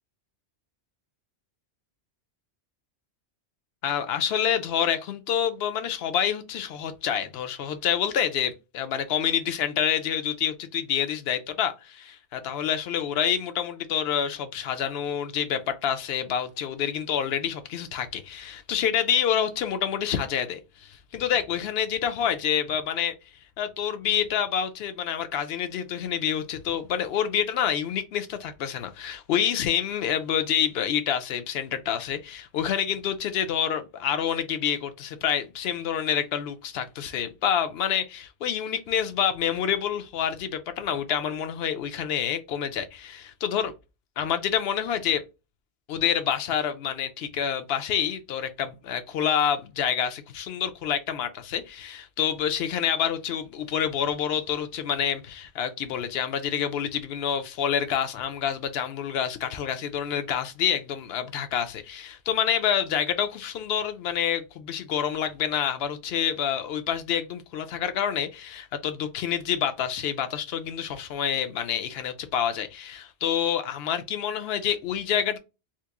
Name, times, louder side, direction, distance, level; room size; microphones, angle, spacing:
voice 1, 3.8-23.1 23.6-43.7 44.2-45.2 45.9-75.4, left 9 dB, 70° left, 0.8 m, -27 dB
2.9 x 2.5 x 3.5 m
omnidirectional pair, 1.1 m